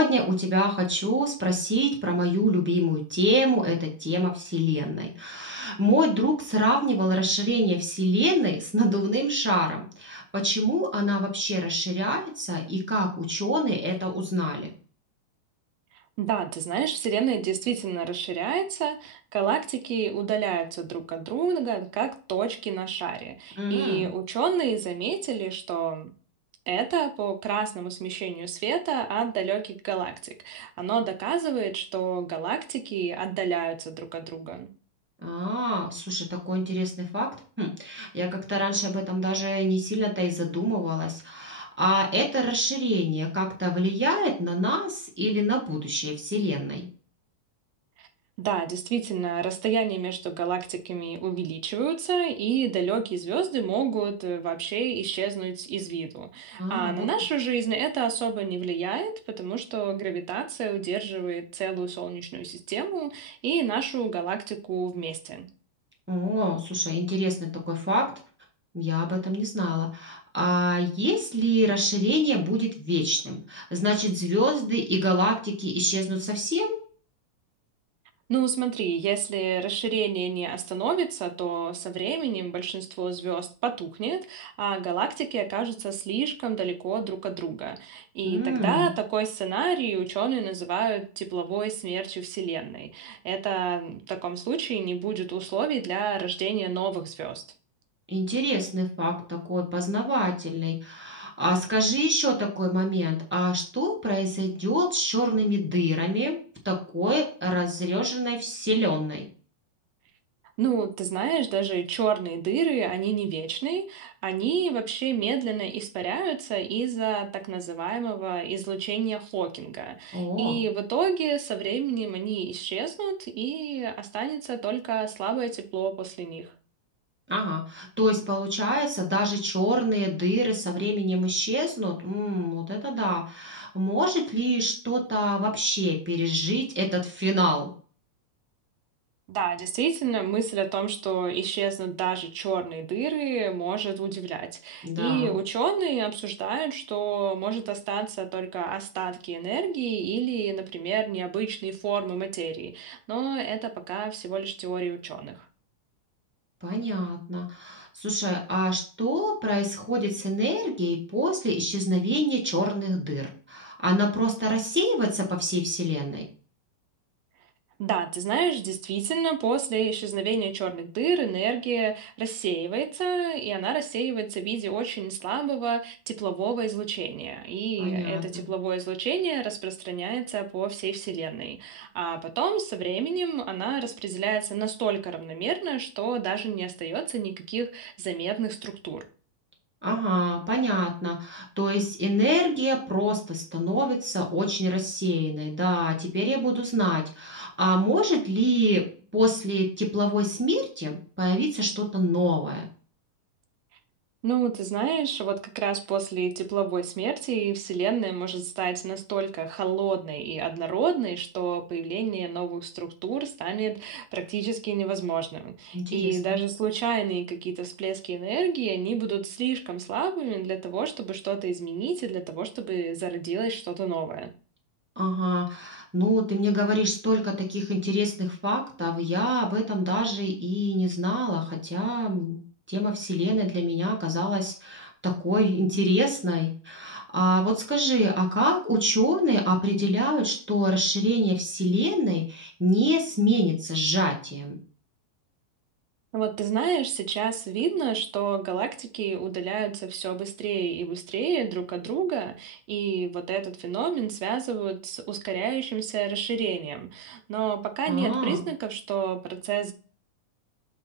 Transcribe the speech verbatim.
Сегодня у тебя хочу спросить про мою любимую тему, это тема Вселенной. Мой друг сравнивал расширение Вселенной с надувным шаром. Почему она вообще расширяется и как ученые это узнали? Да, ты знаешь, Вселенная действительно расширяется, галактики удаляются друг от друга, как точки на шаре. И М, ученые заметили, что это по красному смещению света от далеких галактик. Оно доказывает, что галактики отдаляются друг от друга. А, слушай, такой интересный факт. Хм, Я как-то раньше об этом даже не сильно-то и задумывалась. А это расширение как-то влияет на нас или на будущее Вселенной? Да, действительно, расстояния между галактиками увеличиваются, и далекие звезды могут э, вообще исчезнуть из виду. А, А на вот как. нашу жизнь это особо не влияет, потому что гравитация удерживает целую Солнечную систему и нашу галактику вместе. О, слушай, интересный такой факт. Я об этом не знала. А если расширение будет вечным, значит звезды и галактики исчезнут совсем? Ну, смотри, если расширение не остановится, то со временем большинство звезд потухнет, а галактики окажутся слишком далеко друг от друга. И тогда М, такой сценарий ученые называют тепловой смертью Вселенной. Это в таком случае не будет условий для рождения новых звезд. Интересный факт такой, познавательный. А скажи еще такой момент. А что произойдет с черными дырами в такой разреженной вселенной? Ну, ты знаешь, даже черные дыры, они не вечные, они вообще медленно испаряются из-за так называемого излучения Хокинга. И О, в итоге со временем они исчезнут, и останется только слабое тепло после них. ага. То есть получается, даже черные дыры со временем исчезнут? М, вот это да. Может ли что-то вообще пережить этот финал? Да, действительно, мысль о том, что исчезнут даже черные дыры, может удивлять. И Да. ученые обсуждают, что может остаться только остатки энергии или, например, необычные формы материи. Но это пока всего лишь теория ученых. Понятно. Слушай, а что происходит с энергией после исчезновения черных дыр? Она просто рассеивается по всей Вселенной? Да, ты знаешь, действительно, после исчезновения черных дыр энергия рассеивается, и она рассеивается в виде очень слабого теплового излучения. И это Понятно. тепловое излучение распространяется по всей Вселенной. А потом, со временем, она распределяется настолько равномерно, что даже не остается никаких заметных структур. Ага, понятно. То есть энергия просто становится очень рассеянной. Да, теперь я буду знать. А может ли после тепловой смерти появиться что-то новое? Ну, ты знаешь, вот как раз после тепловой смерти Вселенная может стать настолько холодной и однородной, что появление новых структур станет практически невозможным. И Интересно. даже случайные какие-то всплески энергии, они будут слишком слабыми для того, чтобы что-то изменить и для того, чтобы зародилось что-то новое. Ага. Ну, ты мне говоришь столько таких интересных фактов, я об этом даже и не знала, хотя м, тема Вселенной для меня оказалась такой интересной. А вот скажи, а как ученые определяют, что расширение Вселенной не сменится сжатием? Вот ты знаешь, сейчас видно, что галактики удаляются все быстрее и быстрее друг от друга, и вот этот феномен связывают с ускоряющимся расширением. Но пока нет А, признаков, что процесс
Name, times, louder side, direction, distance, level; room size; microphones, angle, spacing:
voice 1, 0.0-14.7 23.6-24.1 35.2-37.3 37.6-46.9 56.6-57.0 66.1-68.1 68.7-76.8 88.2-88.9 98.1-106.4 106.6-109.2 120.1-120.6 127.3-137.7 144.8-145.3 156.6-166.2 177.8-178.4 189.8-198.8 199.1-202.6 215.7-216.2 225.0-232.4 232.7-244.6 257.9-258.4, equal, 10° right, 0.5 m, -26 dB
voice 2, 16.2-26.1 26.7-34.7 48.0-48.1 48.4-65.5 78.3-97.4 110.6-126.5 139.3-155.5 167.8-189.0 204.2-224.3 246.1-259.7, right 8 dB, 70° right, 1.7 m, -29 dB
7.6 x 4.8 x 4.3 m
omnidirectional pair, 3.4 m